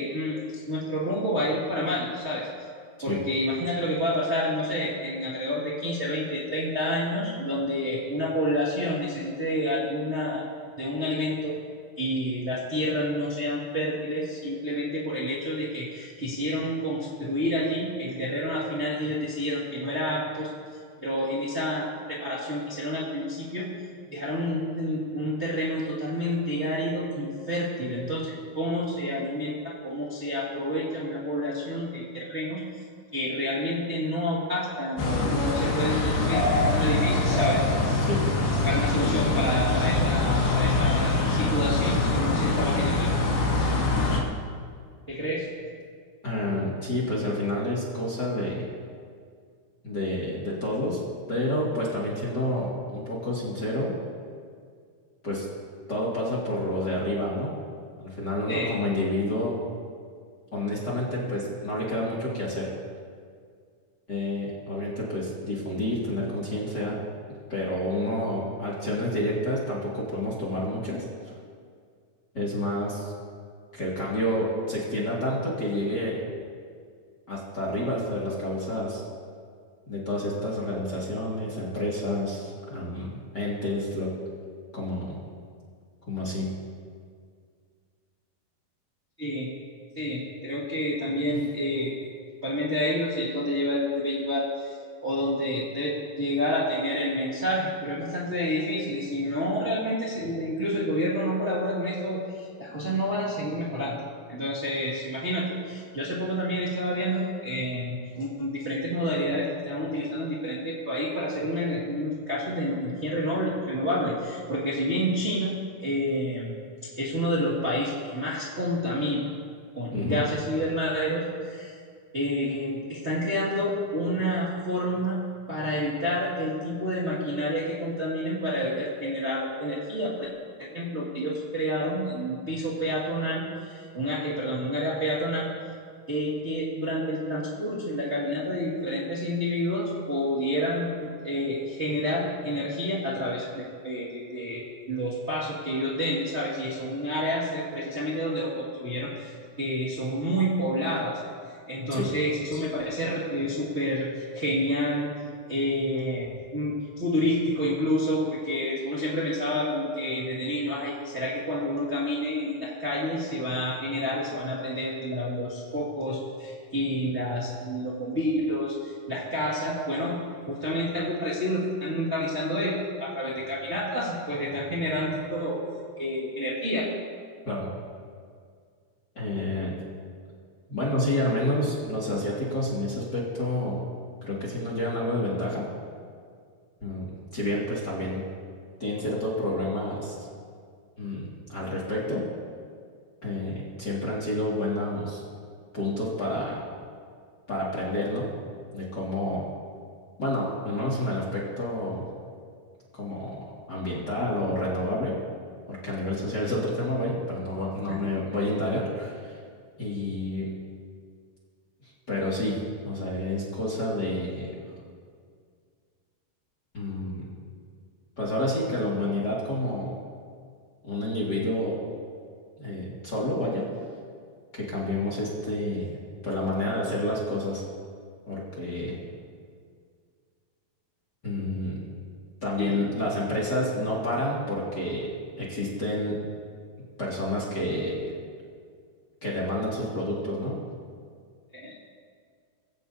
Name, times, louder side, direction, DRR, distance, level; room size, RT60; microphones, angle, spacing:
voice 1, 0.0-2.5 3.0-10.5 10.8-11.6 12.0-20.5 21.0-23.7 24.1-32.6 33.1-37.6 38.6-43.1 45.1-45.5 58.5-58.8 89.2-89.5 89.9-91.9 92.4-94.8 95.0-104.0 104.3-115.5 115.8-116.5 116.8-119.3 119.7-121.8 122.1-125.2 125.5-130.3 130.6-135.5 136.1-151.2 151.7-155.1 155.5-170.2 170.5-175.6 176.0-176.9 232.6-232.8 241.5-241.7, equal, 25° right, -6 dB, 1.5 m, -29 dB
sound 1, 35.0-44.2, left 2 dB, 80° left, 3.9 m, -24 dB
voice 2, 46.2-48.6 49.8-51.0 51.3-53.9 55.2-55.5 55.9-57.6 58.0-59.6 60.5-62.7 64.1-67.0 67.5-71.0 72.3-73.1 73.7-76.2 77.3-79.0 79.9-84.1 84.7-85.2 86.1-86.5 91.3-91.4 119.9-120.2 151.9-152.1 177.5-177.7 179.2-179.8 180.7-183.8 184.2-185.7 186.8-188.2 188.8-190.2 191.0-192.2 193.2-195.2 195.7-196.6 197.5-198.3 198.7-199.4 200.2-202.1 202.9-205.2 205.7-209.4 209.8-210.5 212.1-214.6 216.7-217.2 218.2-220.0 220.8-221.8 222.6-223.7 224.5-226.0 226.2-227.6 228.3-229.0 231.2-231.8 232.4-235.1 235.4-236.2 237.0-238.1 239.2-240.6, left 1 dB, 35° left, -5 dB, 2.2 m, -29 dB
21.0 x 16.0 x 2.8 m, 2.1 s
omnidirectional pair, 4.4 m